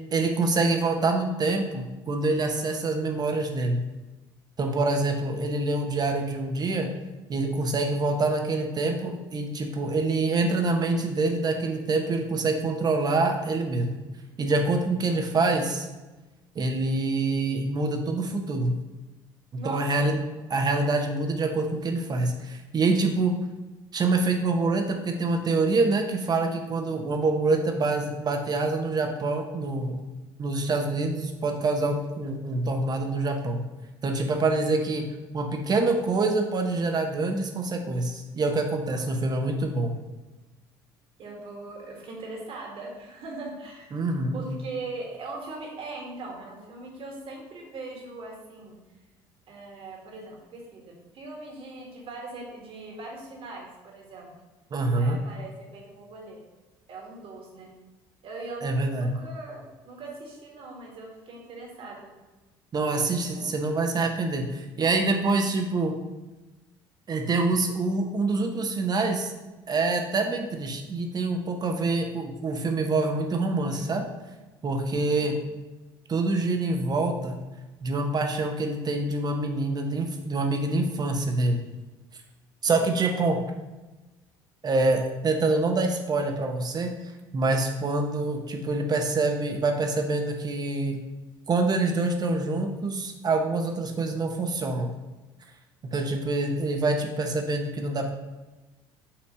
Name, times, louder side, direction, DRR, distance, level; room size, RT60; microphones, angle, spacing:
voice 1, 0.1-3.8 4.6-6.9 7.3-14.0 14.4-15.9 16.5-18.7 19.6-20.2 20.5-23.4 23.9-30.0 30.4-33.6 34.0-35.0 35.3-39.9 43.9-44.4 54.7-55.2 58.6-59.1 62.7-65.9 67.1-69.3 69.7-74.0 74.6-75.3 76.1-77.4 77.8-81.6 82.6-83.4 84.6-86.9 87.3-91.0 91.5-94.9 95.9-98.1, right 3 dB, 35° right, 4 dB, 1.0 m, -26 dB
voice 2, 19.6-20.1 38.8-39.2 41.2-44.0 44.3-48.8 49.5-54.3 55.0-56.4 56.9-57.7 58.2-62.1 62.7-63.6 75.0-75.4 82.7-82.8, right 3 dB, 55° right, 0 dB, 1.9 m, -40 dB
5.8 x 3.3 x 5.5 m, 1.1 s
hypercardioid pair, 70°, 11 cm